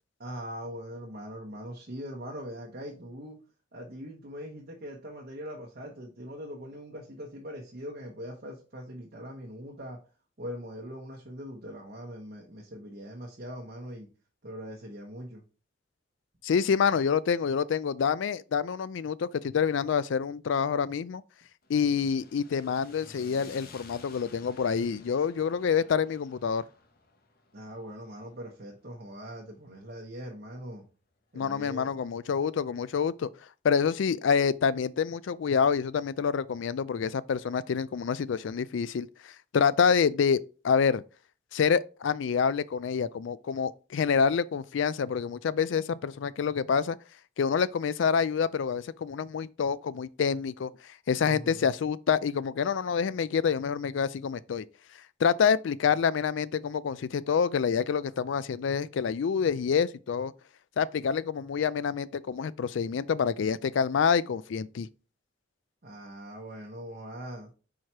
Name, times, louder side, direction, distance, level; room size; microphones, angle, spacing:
voice 1, 0.2-3.4 3.7-10.0 10.4-14.1 14.4-15.4 27.5-30.8 31.3-31.9 51.2-51.6 65.8-67.5, equal, 45° right, 1.0 m, -41 dB
voice 2, 16.4-21.2 21.7-26.7 31.3-33.3 33.6-40.4 40.6-41.0 41.5-47.0 47.4-54.7 55.2-60.3 60.8-64.9, left 6 dB, 65° left, 0.4 m, -27 dB
sound 1, 21.6-29.9, left 4 dB, 50° left, 0.8 m, -54 dB
4.7 x 4.4 x 4.5 m
head